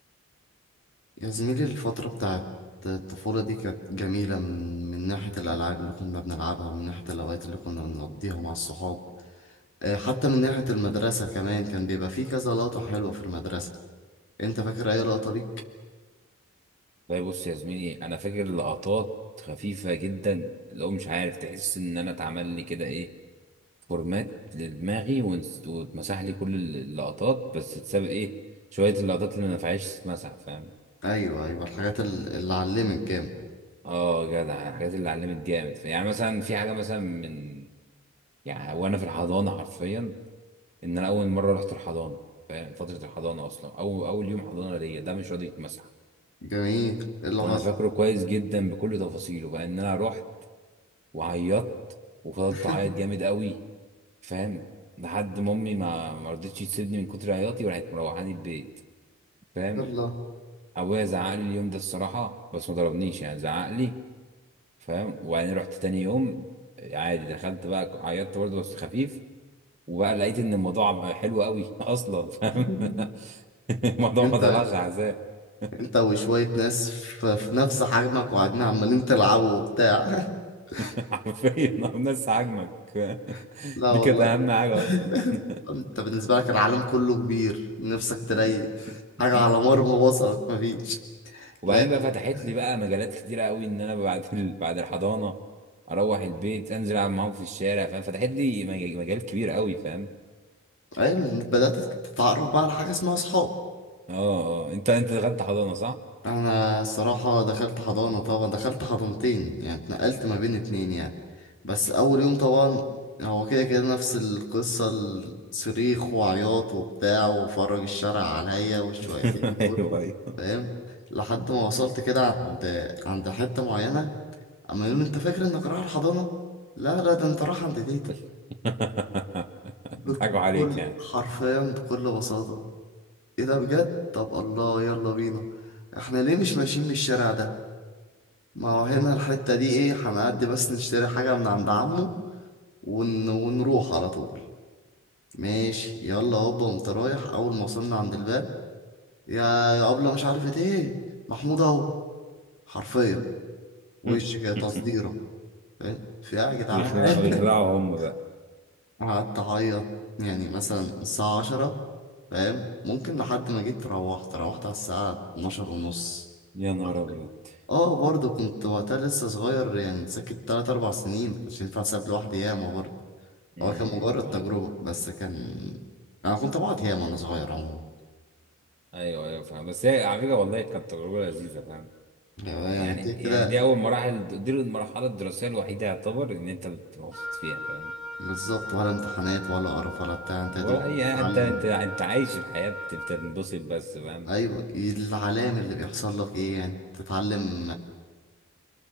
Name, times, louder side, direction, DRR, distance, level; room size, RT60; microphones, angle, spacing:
voice 1, 1.2-2.4 2.8-9.0 9.8-13.7 14.4-15.4 31.0-33.3 46.4-47.0 47.2-47.6 52.7-52.8 59.7-60.1 72.5-72.9 74.2-74.6 75.8-80.3 80.7-80.9 83.8-84.3 84.7-85.4 85.7-91.0 91.3-91.9 92.3-92.4 100.9-101.9 102.2-103.5 106.2-111.1 111.6-112.8 113.2-119.8 120.4-120.7 121.1-124.1 124.7-126.3 126.8-128.0 129.9-130.2 130.5-132.6 133.4-135.4 136.0-137.5 138.5-142.1 142.9-144.4 145.4-148.5 149.3-151.0 151.3-151.9 152.7-153.2 154.0-155.1 155.8-156.0 156.2-157.4 159.0-159.8 160.2-161.7 162.3-166.2 167.7-172.9 173.6-175.8 176.2-177.8 182.4-183.5 188.2-190.8 191.1-191.6 194.3-196.8 197.1-197.7, left 1 dB, 55° left, 4 dB, 2.6 m, -26 dB
voice 2, 17.1-19.1 19.4-23.1 23.9-28.4 28.7-30.7 33.8-37.7 38.4-40.1 40.8-42.2 42.5-45.8 47.4-50.2 51.1-51.7 52.2-53.6 54.2-54.6 55.0-58.7 59.5-59.9 60.7-64.0 64.9-66.5 66.8-69.1 69.9-73.1 73.7-75.2 75.6-75.9 80.8-82.7 82.9-84.9 85.3-85.6 88.3-88.4 89.3-89.5 91.6-95.4 95.9-100.1 104.1-106.0 119.0-120.4 128.6-129.5 130.1-130.9 154.0-154.2 154.6-154.7 156.7-158.2 166.5-167.5 173.6-174.4 178.9-181.9 182.8-187.9 190.5-194.3, right 2 dB, 30° right, 5 dB, 1.3 m, -28 dB
Wind instrument woodwind instrument, 187.1-193.4, equal, ahead, 1.0 m, -37 dB
29.0 x 22.5 x 7.2 m, 1.3 s
head